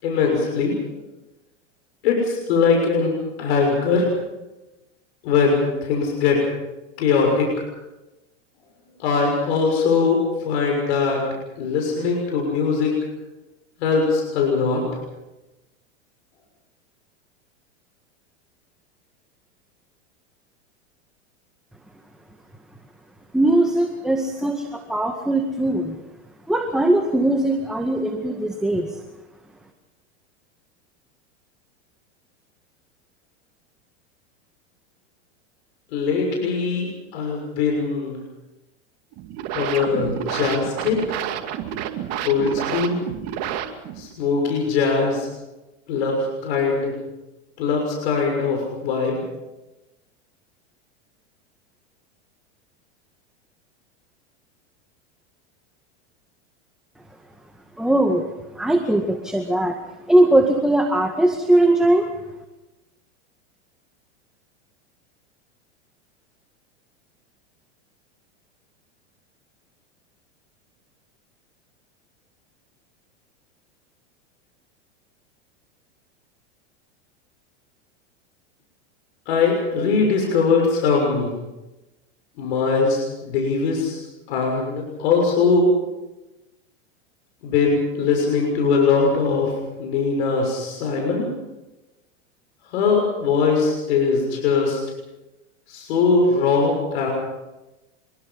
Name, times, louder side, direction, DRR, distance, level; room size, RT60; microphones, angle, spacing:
voice 1, 0.0-0.7 2.0-3.1 3.4-4.1 5.2-6.4 7.0-7.6 9.0-11.2 11.6-13.0 13.8-14.8 35.9-38.2 39.5-41.0 42.2-43.0 44.0-45.3 45.9-46.9 47.6-49.2 79.3-81.3 82.4-84.0 84.3-85.7 87.4-89.5 89.8-91.3 92.7-94.8 95.7-97.1, left 4 dB, 65° left, 1 dB, 6.5 m, -21 dB
voice 2, 23.3-26.0 26.5-29.0 57.8-58.3 58.5-59.8 60.1-62.1, right 1 dB, ahead, 3 dB, 1.9 m, -20 dB
sound 1, 39.1-44.1, right 10 dB, 45° right, 2.5 m, -30 dB
25.5 x 22.5 x 5.7 m, 1.0 s
hypercardioid pair, 110°, 35 cm